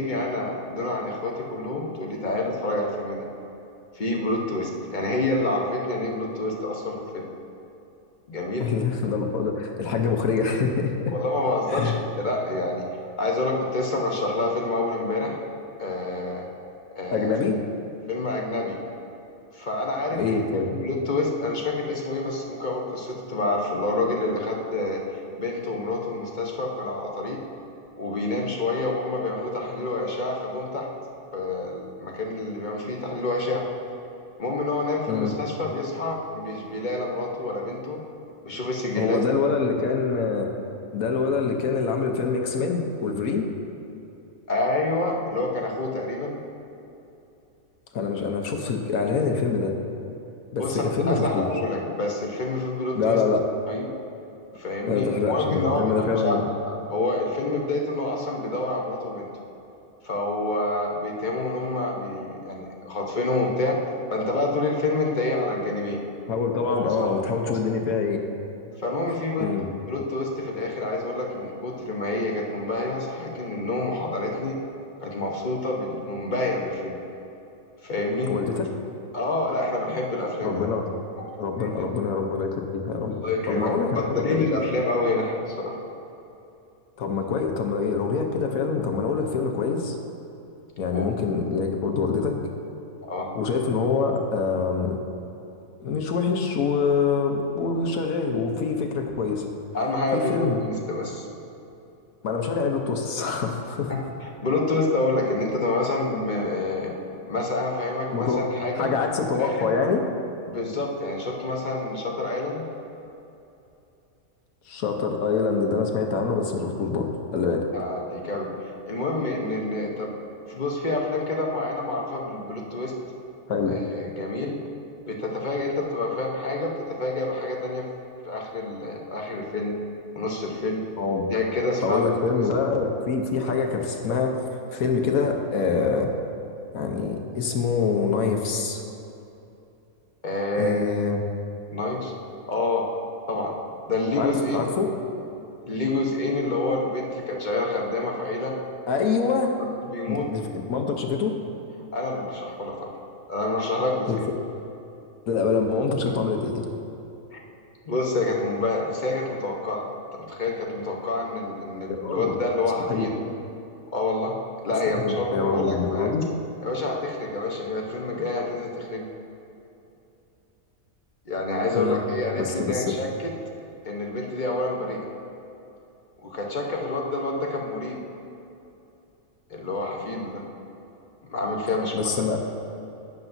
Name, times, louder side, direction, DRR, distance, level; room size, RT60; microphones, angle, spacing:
voice 1, 0.0-3.3 3.9-7.3 8.3-8.7 11.1-12.8 13.2-15.4 15.8-16.5 16.9-17.3 18.1-18.8 19.5-27.4 28.0-30.9 31.3-33.6 34.4-38.0 38.4-39.2 44.5-46.4 50.6-53.2 53.7-53.9 54.5-59.3 60.0-63.8 64.1-66.0 66.8-67.5 68.8-74.6 75.0-77.0 77.8-78.3 79.1-80.7 81.6-81.9 83.2-83.7 83.9-85.8 90.9-91.0 93.0-93.3 99.7-101.3 104.2-106.9 107.3-108.9 109.4-109.7 110.5-112.7 117.7-118.5 118.9-120.2 120.5-122.9 123.7-124.6 125.1-126.7 127.0-127.8 128.2-129.7 130.1-130.8 131.3-132.4 140.2-140.8 141.7-142.1 142.5-142.9 143.3-143.5 143.9-144.7 145.7-148.5 149.8-150.3 151.9-152.9 153.3-154.3 157.3-157.4 157.9-159.8 160.1-163.2 163.9-164.3 164.6-166.1 166.6-169.1 171.3-173.3 173.8-175.1 176.2-178.0 179.5-180.4 181.3-181.9, left 2 dB, 35° left, -1 dB, 1.1 m, -27 dB
voice 2, 8.6-11.2 11.7-12.0 17.1-17.6 20.1-20.7 35.1-35.3 39.0-40.5 40.9-43.5 47.9-49.7 50.5-51.4 53.0-53.4 54.8-56.5 66.3-68.2 69.4-69.6 78.3-78.7 80.4-80.9 81.4-83.2 83.5-84.5 87.0-89.9 90.8-92.4 93.3-95.0 95.8-99.4 100.1-100.6 102.2-103.9 108.1-108.4 108.8-110.0 114.7-117.7 123.5-123.8 131.0-131.3 131.8-134.3 134.7-136.1 136.7-138.8 140.6-141.2 144.2-144.9 148.9-149.5 150.1-151.4 154.1-154.2 155.3-156.6 162.0-162.3 162.9-163.1 165.0-166.2 171.7-172.0 172.4-173.0 181.9-182.4, left 5 dB, 80° left, 3 dB, 1.3 m, -25 dB
11.5 x 9.2 x 2.7 m, 2.8 s
omnidirectional pair, 1.5 m